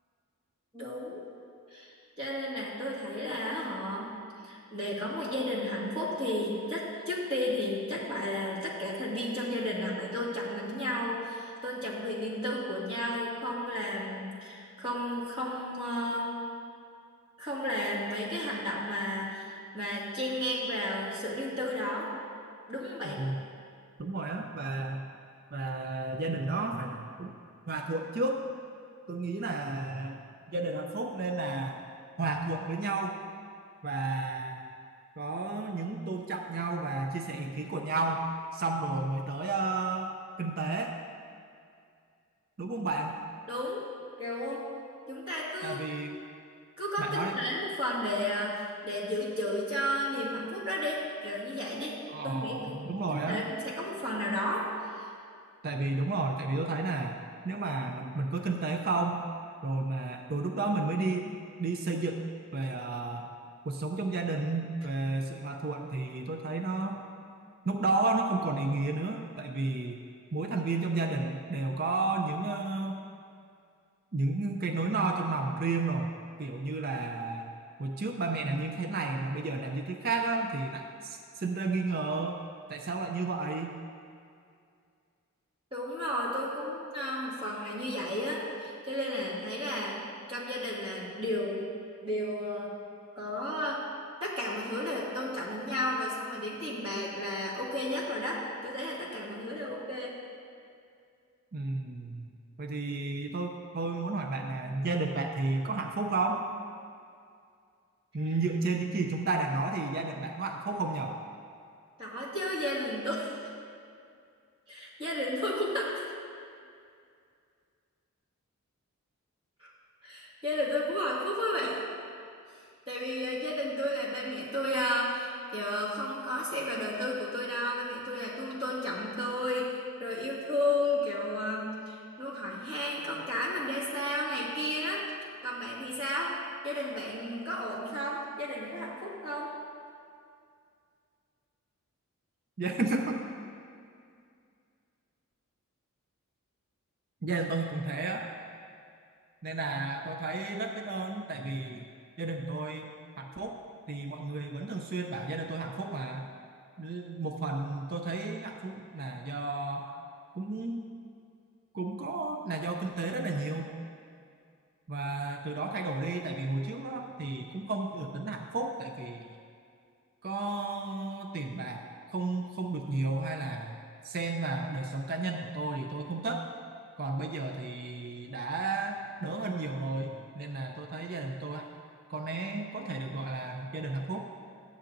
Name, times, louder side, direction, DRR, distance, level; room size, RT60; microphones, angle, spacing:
voice 1, 0.7-1.2 1.7-4.2 4.4-16.3 17.4-22.1 22.7-23.3 43.5-43.9 44.2-44.6 45.1-45.8 46.8-52.8 53.1-55.0 85.7-90.0 90.3-91.7 92.0-92.7 93.1-93.8 94.2-100.1 112.0-113.4 114.7-116.0 119.6-119.7 120.0-121.8 122.9-135.0 135.4-136.4 136.6-139.6, left 1 dB, 25° right, -6 dB, 2.0 m, -33 dB
voice 2, 24.0-25.0 25.5-27.3 27.7-28.4 29.1-30.2 30.5-31.8 32.2-33.2 33.8-34.7 35.2-38.3 38.5-40.1 40.4-40.9 42.6-43.2 45.6-46.2 47.0-47.4 52.1-53.5 55.6-57.2 57.4-59.2 59.6-61.3 61.6-62.3 62.5-63.3 63.6-67.0 67.6-70.0 70.3-73.0 74.1-76.1 76.4-77.5 77.8-82.4 82.7-83.8 101.5-102.3 102.6-106.4 108.1-111.1 142.6-143.2 147.2-148.3 149.4-151.9 152.2-153.6 153.9-156.3 156.8-160.0 160.4-160.9 161.7-163.7 164.9-169.3 170.2-171.9 172.1-173.8 174.0-176.5 177.0-181.7 182.1-184.2, right 3 dB, 40° right, 4 dB, 0.4 m, -32 dB
14.0 x 10.0 x 2.6 m, 2.3 s
head